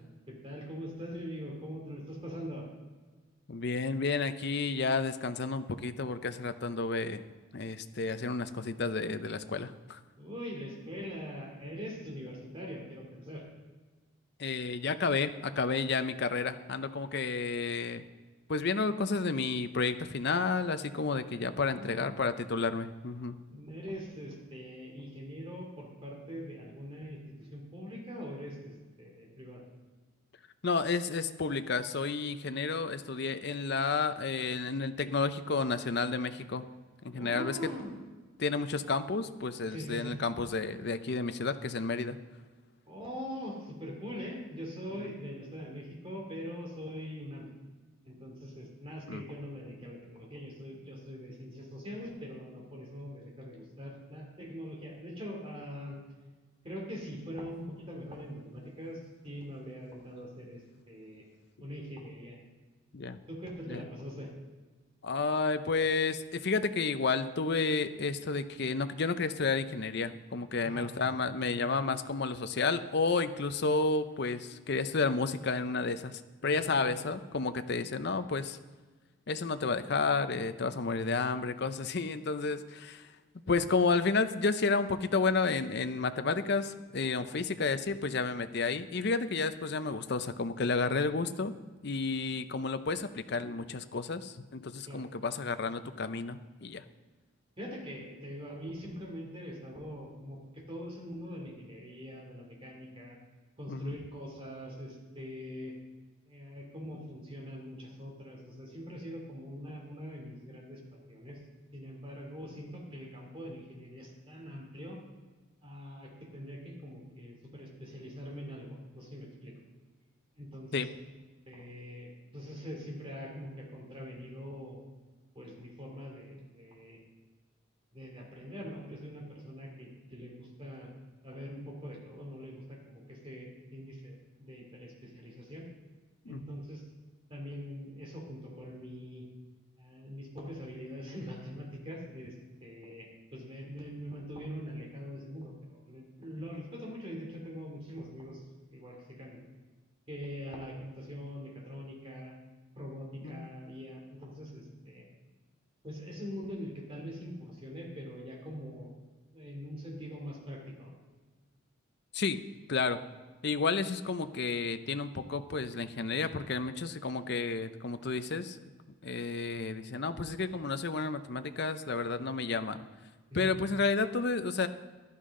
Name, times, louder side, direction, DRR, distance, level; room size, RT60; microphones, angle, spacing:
voice 1, 0.3-2.6 10.2-13.5 21.5-22.1 23.5-29.6 37.1-37.9 39.7-40.1 42.9-47.5 48.0-56.0 56.6-61.3 61.6-62.4 63.3-64.3 70.6-70.9 76.6-76.9 82.5-82.6 87.2-87.4 94.8-95.0 97.6-103.2 103.6-105.7 106.2-110.8 111.1-111.4 111.7-115.0 115.6-119.5 120.3-120.9 121.5-124.8 125.3-127.0 127.9-130.9 131.2-135.7 136.3-136.9 137.3-139.3 139.8-142.3 142.6-148.5 148.7-149.4 150.1-152.4 152.8-155.0 155.8-159.0 159.3-160.9 173.3-173.5, equal, 25° right, 0 dB, 2.8 m, -43 dB
voice 2, 3.5-7.2 7.5-10.0 14.4-18.0 18.5-23.4 30.6-36.7 37.0-37.6 38.4-42.2 49.1-49.2 62.9-63.2 63.7-63.8 65.0-78.6 79.3-83.1 83.5-91.5 91.8-96.8 103.7-103.9 120.7-120.9 136.3-136.6 146.5-146.6 153.2-153.5 162.1-162.4 162.7-163.0 163.4-168.6 169.0-172.8 173.3-174.7, left 4 dB, 50° left, 10 dB, 0.6 m, -31 dB
15.0 x 11.5 x 3.8 m, 1.3 s
head